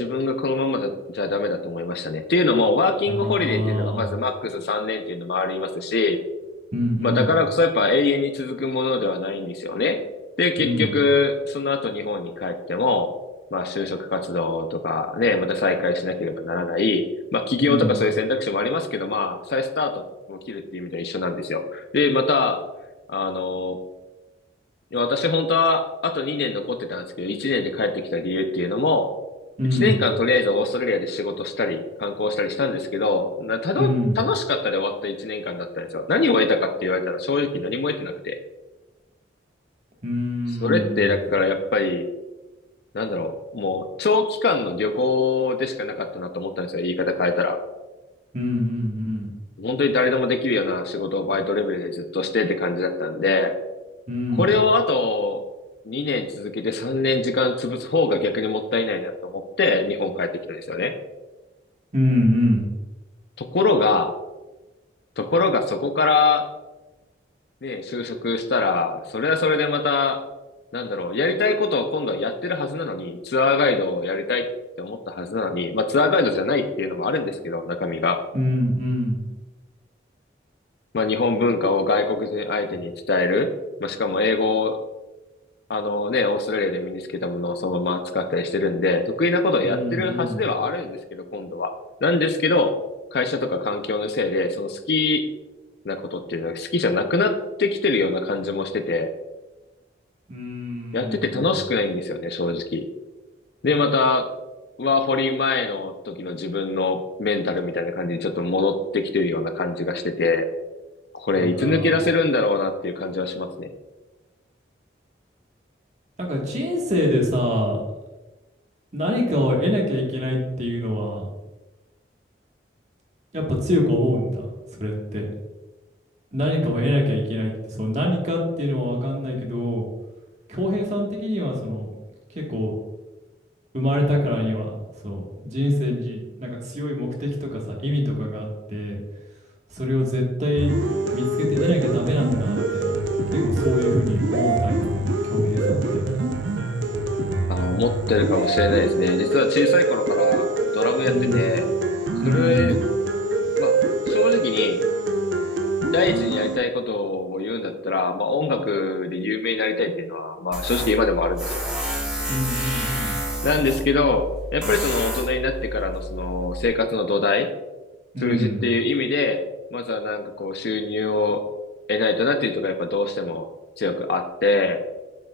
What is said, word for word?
自分がこのままじゃダメだと思いましたね。っていうのも、ワーキングホリデーっていうのがまずマックスさんねんっていうのもありますし、まあ、だからこそやっぱ永遠に続くものではないんですよね。で、結局、その後日本に帰っても、まあ、就職活動とかね、また再開しなければならない、まあ、起業とかそういう選択肢もありますけど、まあ、再スタートを切るっていう意味では一緒なんですよ。で、また、あの、私本当はあとにねん残ってたんですけど、いちねんで帰ってきた理由っていうのも、いちねんかんとりあえずオーストラリアで仕事したり、観光したりしたんですけど、ただ楽しかったで終わったいちねんかんだったんですよ。何を得たかって言われたら正直何も得てなくて。それってだからやっぱり、なんだろう、もう長期間の旅行でしかなかったなと思ったんですよ、言い方変えたら。うんうんうん、本当に誰でもできるような仕事をバイトレベルでずっとしてって感じだったんで、うん、これをあとにねん続けてさんねん時間潰す方が逆にもったいないなと思って日本帰ってきたんですよね。うんうん、ところが、ところがそこから、ね、就職したら、それはそれでまた、なんだろう、やりたいことを今度はやってるはずなのに、ツアーガイドをやりたいって思ったはずなのに、まあツアーガイドじゃないっていうのもあるんですけど、中身が。うんうん、まあ日本文化を外国人相手に伝える、まあしかも英語を、あのね、オーストラリアで身につけたものをそのまま使ったりしてるんで、得意なことをやってるはずではあるんですけど、今度は。なんですけど、会社とか環境のせいで、その好きなことっていうのは好きじゃなくなってきてるような感じもしてて、やってて楽しくないんですよね、正直。で、また、ワーホリ前の時の自分のメンタルみたいな感じにちょっと戻ってきてるような感じがしてて、これいつ抜け出せるんだろうなっていう感じはしますね。なんか人生でさ、何かを得なきゃいけないっていうのは、やっぱ強く思うんだ、それって。何かを得なきゃいけないって、その何かっていうのは分かんないけど、恭平さん的にはその結構生まれたからにはそう人生になんか強い目的とかさ意味とかがあってそれを絶対見つけて出なきゃダメなんだなって結構そういうふうに思うタイプ恭平さんってあ思ってるかもしれないですね。実は小さい頃からドラムやっててそれ、まあ、正直に第一にやりたいことを言うんだったら、まあ、音楽で有名になりたいっていうのは、まあ、正直今でもあるんですよ。なんですけど、やっぱりその大人になってからのその生活の土台、数字っていう意味で、まずはなんかこう収入を得ないとなっていうところがやっぱどうしても強くあって、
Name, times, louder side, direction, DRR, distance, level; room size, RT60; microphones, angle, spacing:
voice 1, 0.0-6.2 7.0-10.0 10.4-13.1 13.5-17.0 17.3-20.0 20.3-22.6 23.1-23.8 24.9-29.1 29.7-33.9 34.2-38.4 40.6-42.1 42.9-47.6 49.6-53.5 54.4-55.4 55.9-60.9 63.4-64.2 65.2-66.5 67.6-70.2 70.7-74.5 74.8-78.2 80.9-83.5 83.8-84.8 85.7-91.7 92.0-92.7 93.1-95.3 95.8-99.1 100.9-102.9 103.6-104.3 104.8-110.5 111.1-113.7 147.5-151.7 152.3-152.8 153.6-153.8 154.1-154.8 155.9-161.6 163.4-167.5 168.2-169.4 169.7-171.4 171.9-173.5 173.8-174.8, left 3 dB, 60° left, 8 dB, 0.5 m, -23 dB
voice 2, 3.1-4.1 6.7-7.3 10.6-10.9 17.6-18.0 29.6-30.0 33.8-34.2 40.0-41.1 48.3-49.3 54.1-54.5 61.9-62.7 78.3-79.2 89.6-90.4 100.3-101.5 111.4-111.9 116.2-117.8 118.9-121.3 123.3-125.2 126.3-129.9 130.5-131.9 132.3-132.7 133.7-134.8 135.0-139.0 139.7-140.8 141.1-143.0 143.3-146.0 151.0-151.4 152.2-152.8 162.3-163.2 168.1-168.6, left 1 dB, 40° right, 0 dB, 1.3 m, -24 dB
sound 1, 140.6-156.6, right 3 dB, 85° right, 0.6 m, -24 dB
Tools, 160.5-166.7, equal, 5° right, 1.0 m, -29 dB
7.6 x 6.5 x 2.3 m, 1.1 s
head